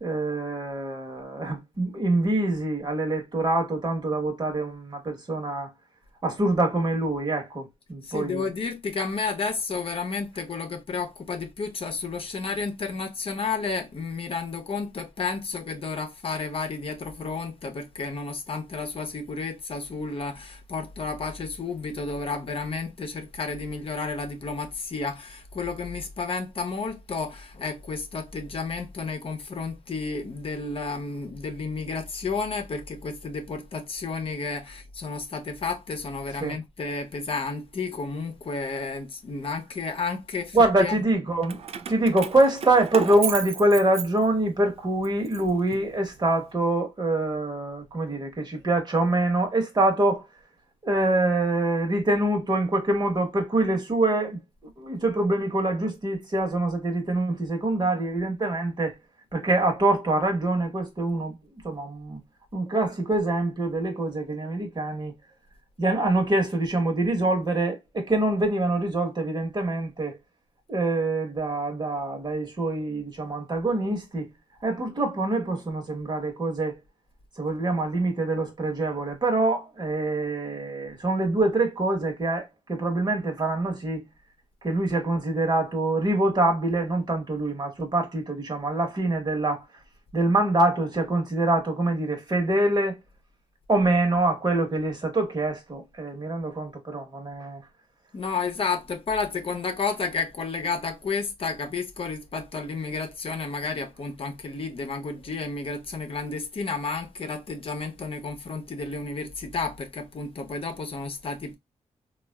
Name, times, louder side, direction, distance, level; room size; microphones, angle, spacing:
voice 1, 0.0-5.7 6.2-8.4 36.4-36.6 40.5-41.6 41.9-50.2 50.8-54.4 54.8-58.9 59.3-61.4 61.6-62.2 62.5-65.1 65.8-70.2 70.7-74.3 74.6-76.8 77.4-84.0 84.6-89.6 90.1-93.0 93.7-97.6, right 2 dB, 35° right, 1.2 m, -25 dB
voice 2, 8.0-41.1 98.1-111.5, left 4 dB, 50° left, 0.7 m, -31 dB
Keys jangling, 41.4-44.6 45.0-46.3, right 6 dB, 55° right, 0.4 m, -34 dB
3.3 x 2.4 x 2.2 m
cardioid pair, 70°, 12 cm